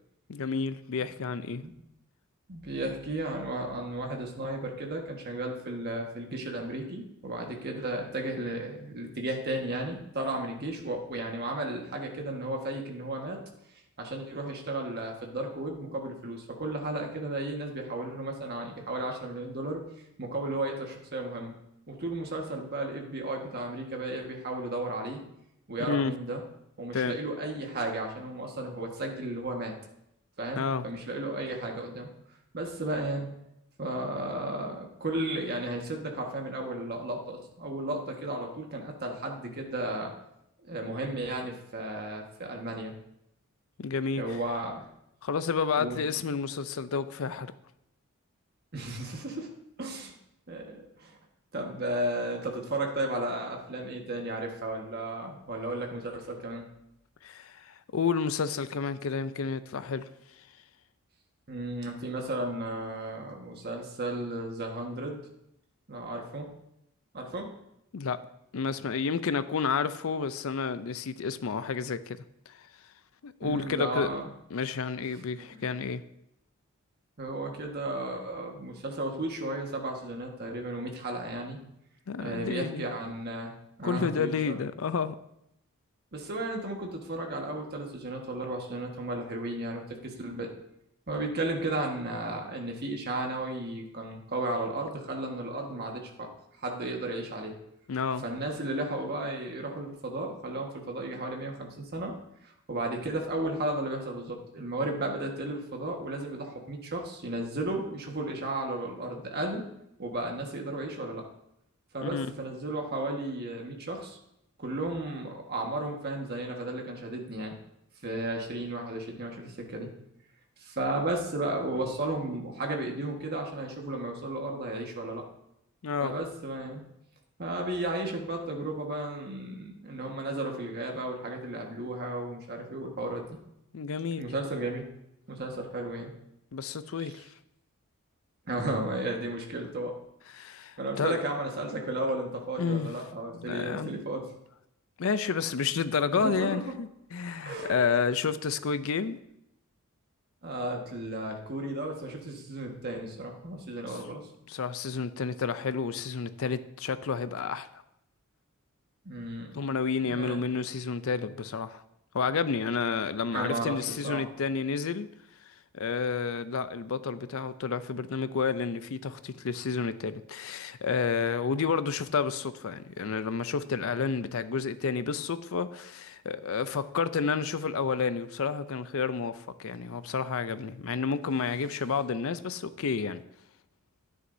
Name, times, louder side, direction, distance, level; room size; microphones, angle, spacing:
voice 1, 0.3-1.6 25.9-26.1 26.9-27.2 30.6-30.8 43.8-44.2 45.2-47.5 57.2-60.0 67.9-68.2 68.5-72.2 72.5-72.6 73.2-74.1 74.5-76.0 82.1-82.9 83.8-85.2 97.9-98.2 112.0-112.3 125.8-126.1 133.7-134.2 136.5-137.3 140.3-141.2 142.6-142.9 143.3-144.0 145.0-149.2 154.0-154.1 154.5-157.8 159.5-161.8 162.1-165.1 165.7-183.2, left 5 dB, 70° left, 0.5 m, -30 dB
voice 2, 2.5-13.4 14.0-19.8 20.2-21.5 21.9-25.2 25.7-26.4 26.8-29.7 30.4-32.1 32.5-33.3 33.8-40.1 40.6-42.9 44.2-44.8 45.8-46.0 48.7-49.5 49.8-50.1 50.5-51.2 51.5-56.7 61.5-65.2 65.9-66.5 67.1-67.5 73.4-74.3 75.5-75.7 77.2-81.6 82.2-83.5 83.8-84.6 86.1-90.5 91.1-96.3 96.6-97.6 98.2-102.1 102.4-109.6 110.0-111.3 111.9-114.2 114.6-117.5 118.0-119.9 120.6-125.2 126.0-126.8 127.4-133.4 134.2-134.8 135.3-136.1 137.0-137.2 138.5-139.9 140.8-144.2 146.1-146.6 147.4-147.7 150.4-154.3 159.0-159.5 160.0-160.4 163.3-164.2, right 1 dB, 50° right, 1.5 m, -34 dB
11.0 x 9.6 x 2.7 m
head